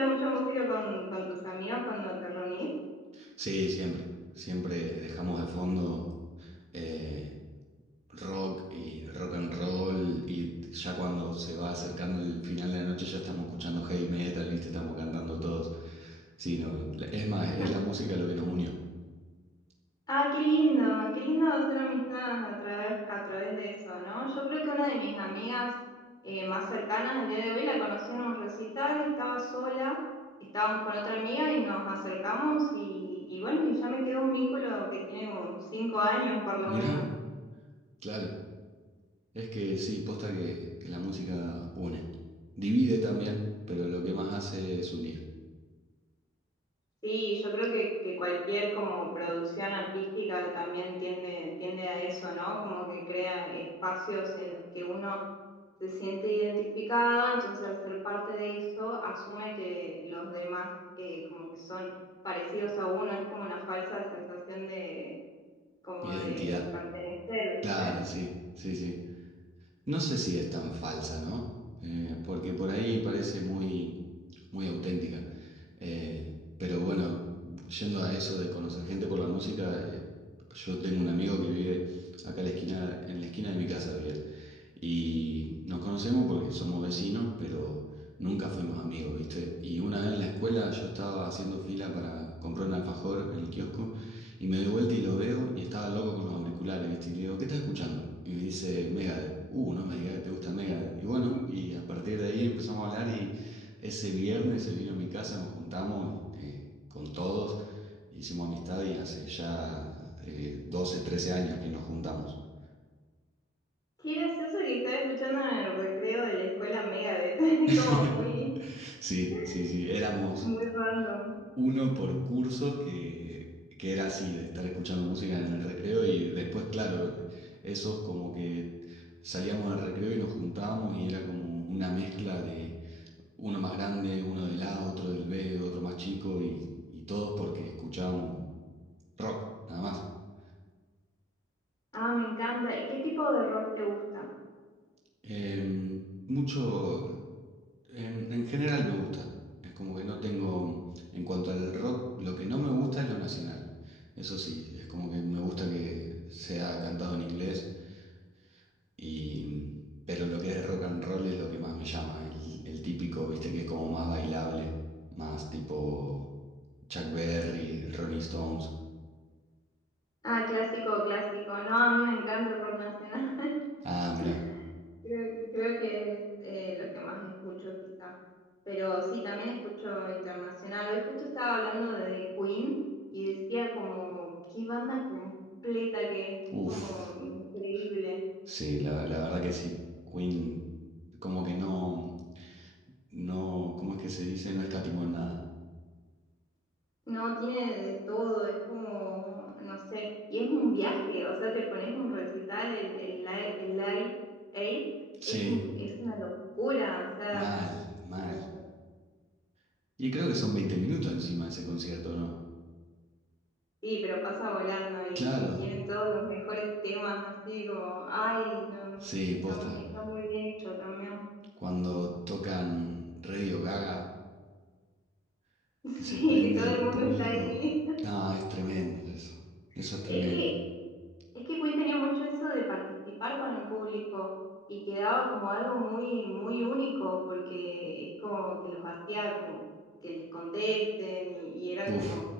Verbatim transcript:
mucha música con, con tus amigos cuando te reunís? Sí, siempre. Siempre dejamos de fondo eh, rock y rock and roll y ya cuando se va acercando el final de la noche ya estamos escuchando heavy metal, ¿viste? Estamos cantando todos. Sí, no, es más, es la música lo que nos unió. Ah, qué lindo, qué lindo hacer amistad a través, a través de eso, ¿no? Yo creo que una de mis amigas eh, más cercanas al día de hoy la conocí en un recital, estaba sola, estábamos con otra amiga y nos acercamos y, y bueno, y ya me quedó un vínculo que tiene como cinco años por lo menos. Mirá, claro. Es que sí, posta que, que la música une. Divide también, pero lo que más hace es unir. Sí, yo creo que, que cualquier como producción artística también tiende, tiende a eso, ¿no? Como que crea espacios en los que uno se siente identificado, entonces al ser parte de eso, asume que los demás eh, como que son parecidos a uno, es como una falsa sensación de, como de, de Identidad. pertenecer, ¿viste? Claro, sí, sí, sí. No sé si es tan falsa, ¿no? Eh, porque por ahí parece muy, muy auténtica. Eh, pero bueno, yendo a eso de conocer gente por la música, eh, yo tengo un amigo que vive acá a la esquina, en la esquina de mi casa vive él. Y nos conocemos porque somos vecinos, pero nunca fuimos amigos, ¿viste? Y una vez en la escuela yo estaba haciendo fila para comprar un alfajor en el kiosco y me doy vuelta y lo veo y estaba loco con los auriculares, ¿viste? Y le digo, ¿qué estás escuchando? Y me dice, Megadeth. Uh, no me digas que te gusta Megadeth. Y bueno, y a partir de ahí empezamos a hablar y ese viernes se vino a mi casa, nos juntamos eh, con todos, hicimos amistad y hace ya eh, doce, trece años que nos juntamos. Qué gracioso que estaba escuchando en el recreo de la escuela Megadeth, como muy, Sí, sí, sí, éramos muy random. uno por curso que, que era así, de estar escuchando música en el recreo y después, claro, esos como que salíamos del recreo y nos juntábamos y era como una mezcla de uno más grande, uno del A, otro del B, otro más chico y, y todos porque escuchábamos rock, nada más. Ah, me encanta. ¿Y qué tipo de rock te gusta? Em, mucho, en, en general me gusta, es como que no tengo, en cuanto al rock, lo que no me gusta es lo nacional. Eso sí, es como que me gusta que sea cantado en inglés. Y, pero lo que es rock and roll es lo que más me llama, el, el típico, viste, que es como más bailable, más tipo Chuck Berry, Rolling Stones. Ah, clásico, clásico. No, a mí me encanta el rock nacional. Ah, mira, Creo, creo que es eh, lo que más escucho quizá. Pero sí, también escucho internacional. Hoy justo estaba hablando de Queen y decía como, qué banda completa que es, es como uff, increíble. sí, la, la verdad que sí, Queen como que no, no, ¿cómo es que se dice? No escatimó en nada. No, tiene de todo, es como, no sé, y es un viaje, o sea, te pones un recital, el, el, li- el Live Aid, es, Sí, un- es una locura, o sea, mal, mal. Y creo que son veinte minutos encima de ese concierto, ¿no? sí, pero pasa volando y, y Claro, tiene todos los mejores temas, así como, ay, no, no, sí, está, mu- posta. está muy bien hecho también. Cuando tocan Radio Gaga, que se Sí, que prende todo el el mundo está público. ahí. No, es tremendo eso. Eso es Es tremendo. que Es que Queen tenía mucho eso de participar con el público y quedaba como algo muy, muy único porque es como que los hacía como que les contesten y, y era Uf. como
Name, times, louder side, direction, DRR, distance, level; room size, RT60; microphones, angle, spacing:
voice 1, 0.0-2.7 17.6-17.7 20.1-25.7 26.2-30.0 30.5-37.1 47.0-55.2 55.8-60.7 61.0-61.9 62.2-65.1 65.8-68.0 101.2-101.4 114.0-118.5 119.3-119.6 120.4-121.4 141.9-144.3 170.2-173.5 174.2-174.6 175.0-177.7 178.0-178.1 178.7-182.8 183.1-184.3 184.5-185.3 185.6-186.3 186.7-188.2 197.1-204.1 204.5-204.8 205.3-206.3 206.6-207.5 208.2-208.4 213.8-219.0 219.5-221.2 225.8-228.0 230.1-230.5 231.5-232.8 233.2-234.3 234.7-239.6 240.0-242.2, equal, 20° left, -3 dB, 4.2 m, -32 dB
voice 2, 3.1-4.0 4.3-6.1 6.4-7.3 8.1-18.7 36.7-37.0 38.0-38.3 39.3-42.0 42.6-45.2 66.0-66.6 67.6-68.3 68.6-69.0 69.9-71.5 71.8-73.9 74.5-76.3 76.6-80.0 80.5-87.8 88.2-106.6 106.9-112.3 117.7-118.1 118.6-120.5 121.6-123.4 123.8-133.1 133.4-138.4 139.2-139.4 139.7-140.0 145.2-146.0 146.3-147.2 147.9-149.3 149.6-150.8 151.1-158.1 158.5-158.6 159.0-159.7 160.1-164.7 165.1-166.3 166.9-168.7 173.8-174.4 186.5-187.1 187.7-187.9 188.5-189.7 190.1-190.6 191.2-192.7 193.1-195.4 205.2-205.6 207.3-208.4 210.0-212.3 215.1-215.7 219.0-219.8 221.6-224.0 225.9-227.5 228.0-229.3 229.7-230.5 241.9-242.2, equal, 35° right, -1 dB, 1.7 m, -34 dB
10.0 x 9.9 x 8.6 m, 1.4 s
head